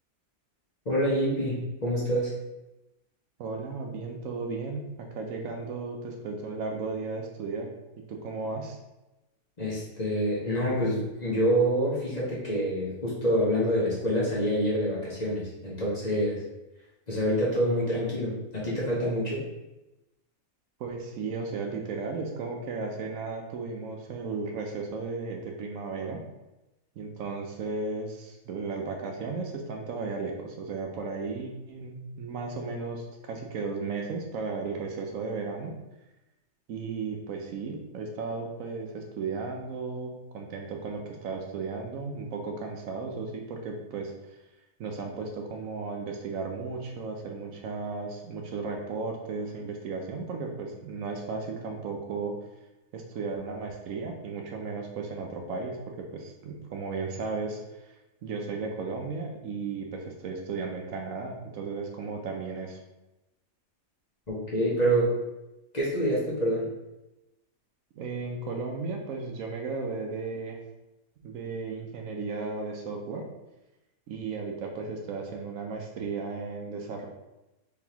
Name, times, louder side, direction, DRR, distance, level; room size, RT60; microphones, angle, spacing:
voice 1, 0.8-2.3 9.6-16.4 17.1-19.4 64.3-65.1 65.7-66.7, equal, 35° left, -6 dB, 0.9 m, -26 dB
voice 2, 3.4-4.8 5.1-7.7 8.1-8.8 20.8-26.2 27.0-35.7 36.7-44.4 44.8-52.3 52.9-57.9 58.2-62.8 68.0-70.5 71.2-73.2 74.1-77.1, right 4 dB, 70° right, 2 dB, 0.9 m, -35 dB
3.9 x 3.5 x 2.8 m, 0.98 s
omnidirectional pair, 1.5 m